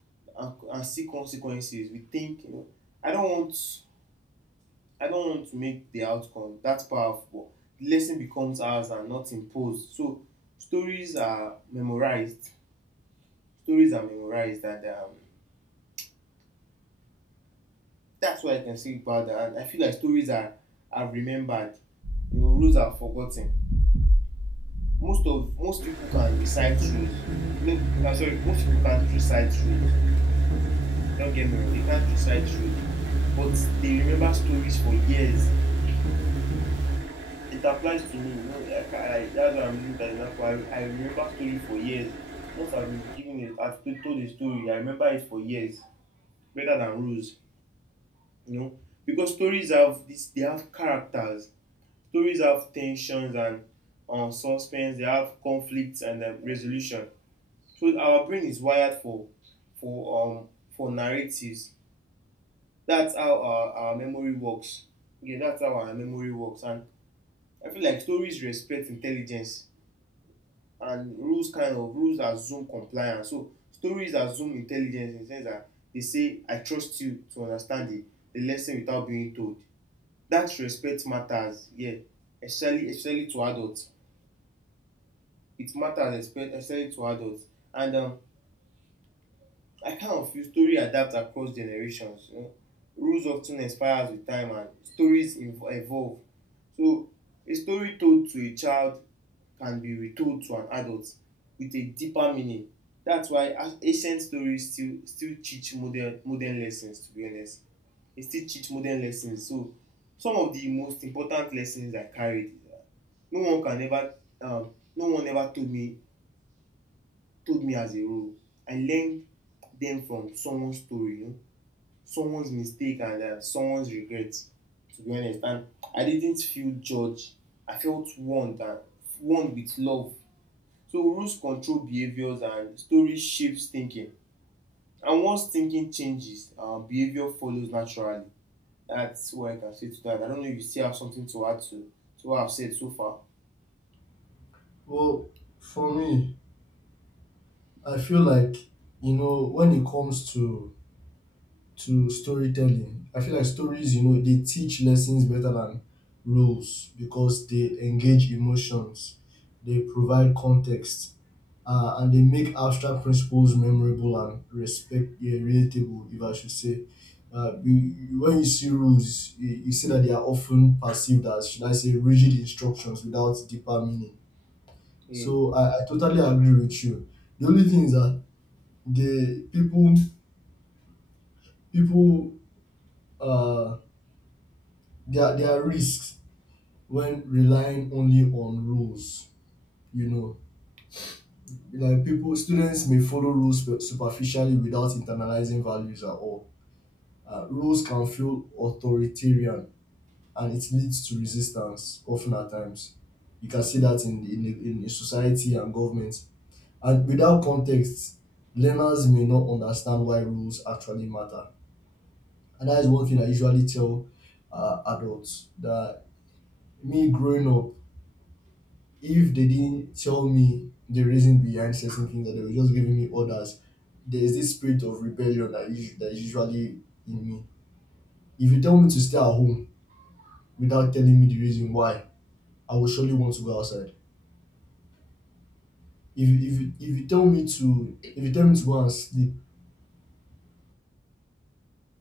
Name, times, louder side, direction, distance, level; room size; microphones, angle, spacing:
voice 1, 0.3-2.6 3.0-3.8 5.0-7.4 7.8-10.2 10.7-12.3 13.7-15.2 18.2-20.5 20.9-21.7 22.3-23.5 25.0-27.2 27.6-29.9 31.2-32.8 33.4-35.5 35.8-36.0 37.5-42.1 42.5-45.9 46.5-47.3 48.5-48.7 49.1-51.5 52.1-53.6 54.1-57.1 57.8-59.3 59.8-60.5 60.8-61.7 62.9-64.8 65.2-66.8 67.6-69.6 70.8-73.5 73.8-75.6 75.9-78.0 78.3-79.5 80.3-82.0 82.4-83.8 85.6-87.4 87.7-88.2 89.8-92.5 93.0-96.2 96.8-97.1 97.5-99.0 99.6-101.1 101.6-102.6 103.1-107.6 108.2-109.7 110.2-112.8 113.3-114.1 114.4-114.7 115.0-115.9 117.5-118.3 118.7-119.2 119.8-121.3 122.1-124.4 125.0-125.6 125.9-127.3 127.7-128.8 129.2-130.1 130.9-134.1 135.0-138.3 138.9-141.8 142.2-143.2 170.9-171.0 175.1-175.3 221.9-222.0 230.2-230.4, right 2 dB, 40° right, 0.6 m, -29 dB
sound 1, 22.0-37.0, right 2 dB, 85° right, 0.5 m, -23 dB
sound 2, 25.8-43.2, right 2 dB, 65° right, 0.8 m, -39 dB
voice 2, 144.9-145.2 145.6-146.3 147.8-148.6 149.0-150.7 151.8-155.8 156.2-159.1 159.6-161.1 161.7-174.1 175.1-177.0 177.4-178.2 178.9-180.1 181.7-182.4 183.2-183.8 185.1-186.1 186.9-189.2 189.9-190.4 190.9-191.2 191.5-196.4 197.3-199.6 200.4-202.9 203.4-206.2 206.8-208.1 208.5-211.5 212.6-214.0 214.5-216.0 216.8-217.7 219.0-223.5 224.1-226.8 227.1-227.4 228.4-229.6 230.6-232.0 232.7-233.9 236.2-239.4, left 1 dB, 25° left, 0.6 m, -23 dB
2.7 x 2.2 x 2.7 m
head